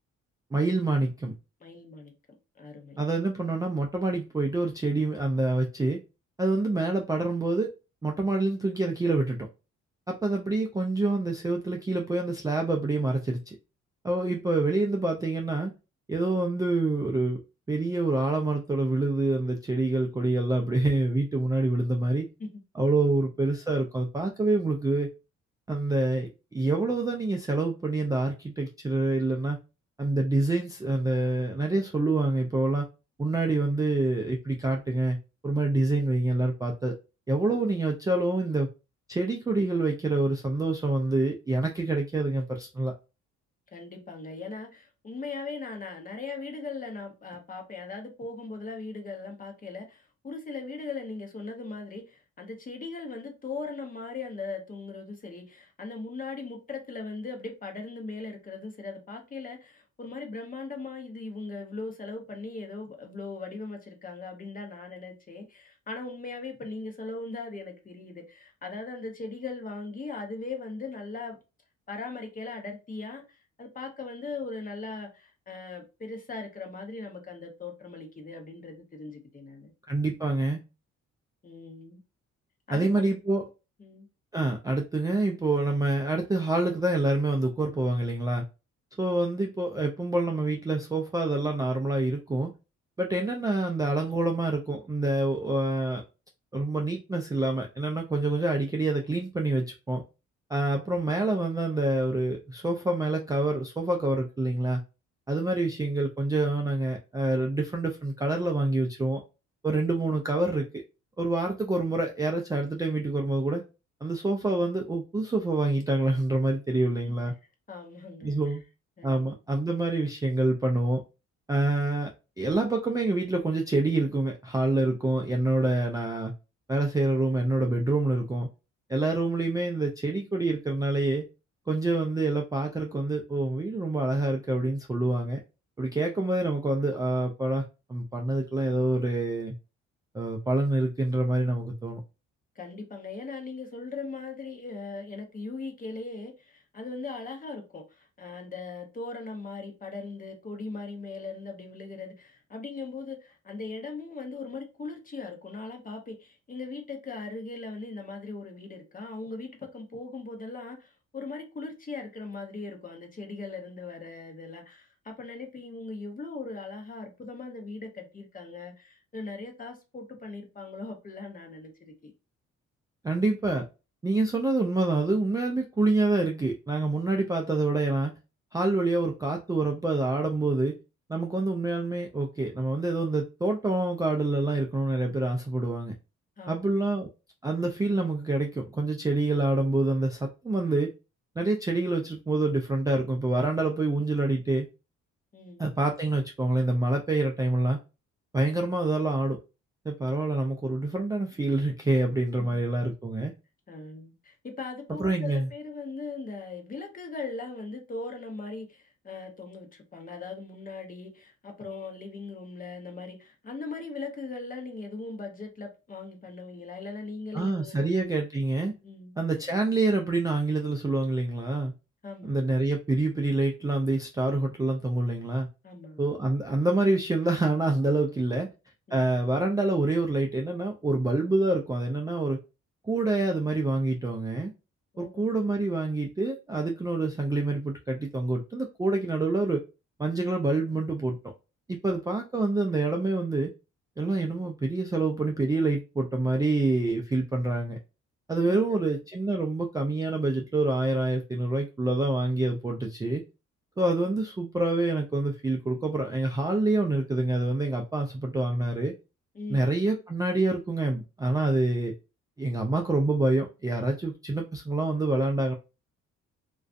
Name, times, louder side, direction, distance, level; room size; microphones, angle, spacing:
voice 1, 0.5-1.3 3.0-6.0 6.4-7.7 8.0-9.5 10.1-13.6 14.0-15.7 16.1-17.4 17.7-22.3 22.8-25.1 25.7-29.6 30.0-32.9 33.2-35.2 35.4-36.9 37.3-38.7 39.1-42.9 79.9-80.6 82.7-83.4 84.3-88.4 89.0-92.5 93.0-96.0 96.5-100.0 100.5-104.8 105.3-109.2 109.6-110.8 111.2-113.6 114.0-117.3 118.2-118.6 119.0-121.0 121.5-122.1 122.4-126.3 126.7-128.5 128.9-131.3 131.7-135.4 135.8-137.6 137.9-139.5 140.1-142.0 173.0-173.6 174.0-178.1 178.5-180.8 181.1-185.9 186.5-187.1 187.4-190.9 191.4-194.7 195.6-197.8 198.3-199.4 199.9-203.3 204.9-205.5 217.3-218.7 219.2-221.7 222.3-225.5 226.0-228.5 228.9-232.4 232.9-234.5 235.0-239.6 240.0-241.2 241.7-243.5 244.0-247.8 248.3-253.2 253.8-258.9 259.5-261.9 262.4-265.5, right 2 dB, 15° right, 0.3 m, -27 dB
voice 2, 1.6-2.1 2.6-3.0 22.4-22.5 43.7-71.4 71.9-79.7 81.4-82.0 82.7-83.1 83.8-84.1 105.5-105.6 117.0-117.1 117.7-118.6 119.0-119.4 142.6-172.1 186.4-186.8 195.3-195.7 202.4-202.6 203.7-217.9 218.8-219.1 222.0-222.4 225.6-226.1 228.9-229.0 234.9-235.3 248.4-248.9 259.3-259.6, left 3 dB, 30° left, 0.7 m, -39 dB
2.4 x 2.2 x 2.4 m
cardioid pair, 90°, 30 cm